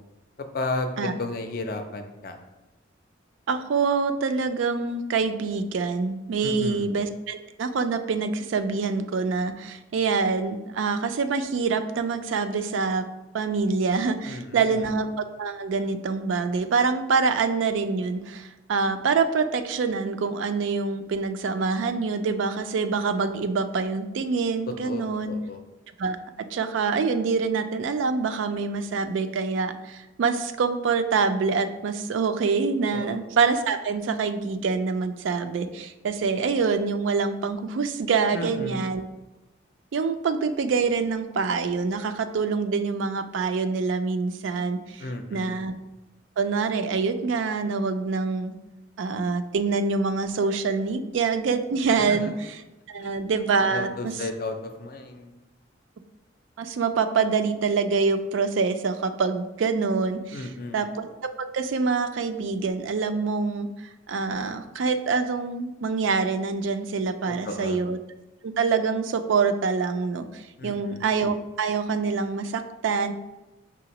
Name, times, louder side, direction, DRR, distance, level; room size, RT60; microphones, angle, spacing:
voice 1, 0.5-2.4 6.4-6.8 14.2-14.9 24.8-25.0 25.3-25.6 32.9-33.2 38.3-38.8 45.0-45.5 52.1-52.3 53.0-53.1 53.7-55.3 60.3-60.8 67.3-67.8 70.6-71.0, left 2 dB, 50° left, 6 dB, 0.4 m, -33 dB
voice 2, 3.5-13.0 13.3-25.3 26.0-26.2 26.5-39.0 39.9-45.7 46.4-48.5 49.0-52.6 52.9-54.2 56.6-61.1 61.4-68.0 68.4-73.1, right 4 dB, 75° right, 9 dB, 0.4 m, -25 dB
4.8 x 3.4 x 2.9 m, 1.0 s
head